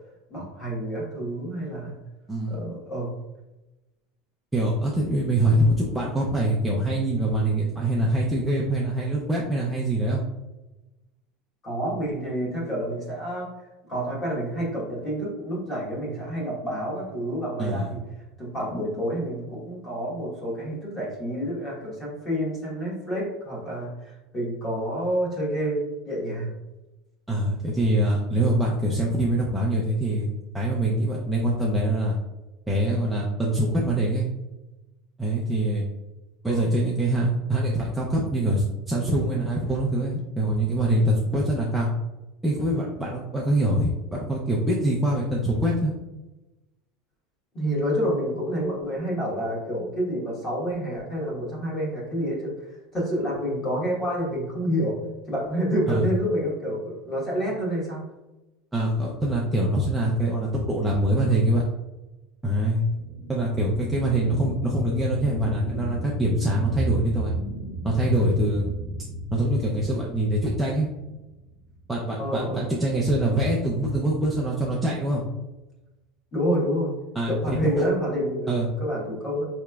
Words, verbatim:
bảo hành các thứ hay là À, ờ ờ, kiểu ờ, thế mình hỏi một chút, bạn có phải kiểu hay nhìn vào màn hình điện thoại hay là hay chơi game hay là hay lướt web hay là hay gì đấy không? có, mình thì theo kiểu là mình sẽ có thói quen là mình hay cập nhật tin tức lúc rảnh ấy, mình sẽ hay đọc báo các thứ, và ngoài ra À, thì từ khoảng buổi tối thì mình cũng có một số cái hình thức giải trí, ví dụ như là kiểu xem phim, xem Netflix, hoặc là mình có chơi game nhẹ nhàng. à thế thì à, nếu mà bạn kiểu xem phim với đọc báo nhiều thế thì cái mà mình nghĩ bạn nên quan tâm đấy là cái gọi là tần số quét màn hình ấy. Đấy thì bây giờ trên những cái hãng hãng điện thoại cao cấp như kiểu Samsung hay là iPhone các thứ ấy đều có những cái màn hình tần số quét rất là cao. Thì không biết bạn bạn bạn có hiểu thì bạn có kiểu biết gì qua về tần số quét không? Thì nói chung là mình cũng thấy mọi người hay bảo là kiểu cái gì mà sáu mươi héc hay là một trăm hai mươi héc cái gì ấy chứ, thật sự là mình có nghe qua nhưng mình không hiểu, thì bạn có thể tư vấn À, thêm giúp mình không, kiểu nó sẽ lét hơn hay sao? à có- tức là kiểu nó sẽ là cái gọi là tốc độ làm mới màn hình các bạn. Đấy. Tức là kiểu cái cái màn hình nó không nó không được kia đâu nhé, mà là nó là các điểm sáng nó thay đổi liên tục ấy. Nó thay đổi từ, nó giống như kiểu ngày xưa bạn nhìn thấy truyện tranh ấy, bạn bạn bạn ờ bạn truyện tranh ngày xưa là vẽ từng bước từng bước bước sau đó cho nó chạy đúng không? Đúng rồi, đúng rồi, kiểu À thì hoạt tốc hình đó, độ, hoạt hình ờ cơ bản thủ công á.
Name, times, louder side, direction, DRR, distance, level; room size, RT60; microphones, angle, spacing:
voice 1, 0.3-1.9 2.5-3.1 11.6-13.5 13.8-18.0 18.4-26.5 36.4-36.7 47.5-52.5 52.9-55.0 55.3-58.0 72.2-72.7 76.3-76.9 77.3-79.5, equal, 20° left, -4 dB, 1.1 m, -28 dB
voice 2, 4.5-10.2 17.6-17.9 27.3-32.2 32.7-34.3 35.2-35.8 36.4-41.9 42.4-45.9 55.9-56.1 58.7-61.6 62.4-62.8 63.3-67.3 67.8-68.7 69.3-70.9 71.9-75.2 77.2-77.9 78.5-78.7, right 1 dB, 5° right, -4 dB, 0.4 m, -24 dB
Power Down, 62.9-71.8 72.2-72.3, equal, 80° left, 0.9 m, -33 dB
4.8 x 3.0 x 2.2 m, 1.0 s
supercardioid pair, 180°, 0 cm